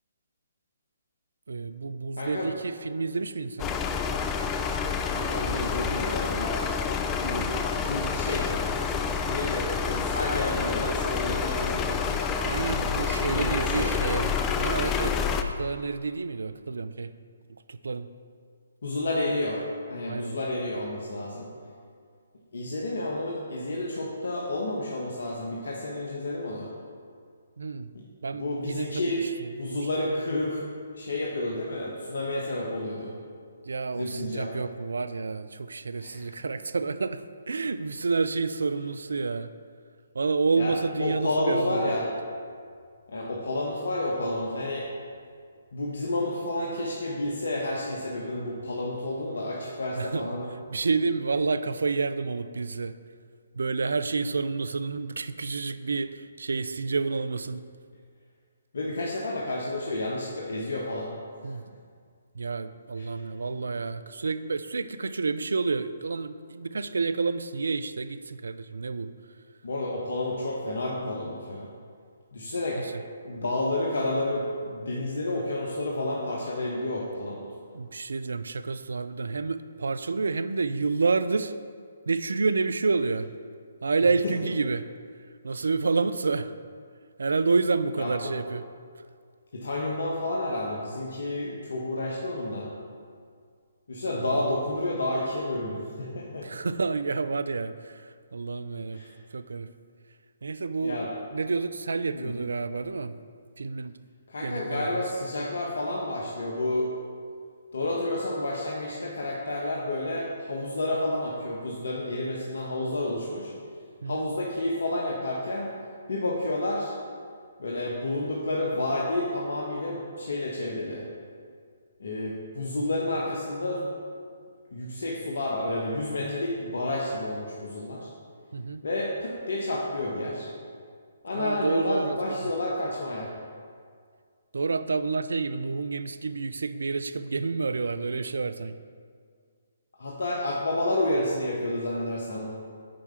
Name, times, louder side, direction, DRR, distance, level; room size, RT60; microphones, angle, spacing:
voice 1, 1.5-3.7 12.4-15.3 15.6-17.1 17.7-18.1 20.1-20.4 27.6-27.9 28.2-29.2 29.6-29.8 33.7-37.2 37.5-39.5 40.1-41.9 49.9-50.2 50.7-52.9 53.5-57.6 61.4-61.6 62.3-69.1 72.7-72.9 77.7-81.5 82.1-83.3 83.8-84.8 85.4-86.5 87.2-88.6 94.1-94.4 96.4-99.0 99.3-99.7 100.4-101.0 101.3-103.1 103.6-103.9 104.4-105.0 114.0-114.3 128.5-128.8 131.3-132.5 134.5-138.8, right 4 dB, 75° right, 13 dB, 0.4 m, -29 dB
voice 2, 2.2-2.5 5.0-6.6 7.2-7.5 7.8-8.5 9.2-12.1 13.2-14.1 18.8-19.6 19.9-21.5 22.5-26.7 27.9-28.0 28.3-29.2 29.6-30.6 30.9-33.1 33.9-34.5 36.0-36.2 40.6-40.7 41.0-42.1 43.1-44.9 45.7-50.5 58.7-61.1 63.0-63.1 69.6-71.7 72.3-72.9 73.2-77.5 84.2-84.3 88.0-88.4 89.5-92.7 93.9-96.5 98.9-99.1 100.8-101.1 102.1-102.3 104.3-106.9 107.7-113.5 114.0-115.7 116.1-116.9 117.6-121.0 122.0-123.8 124.7-128.1 128.8-130.5 131.2-133.3 140.0-142.5, left 1 dB, 70° left, -3 dB, 1.2 m, -30 dB
sound 1, 3.6-15.4, left 6 dB, 20° left, 0.4 m, -28 dB
7.6 x 4.8 x 5.7 m, 2.1 s
figure-of-eight pair, 145°, 0 cm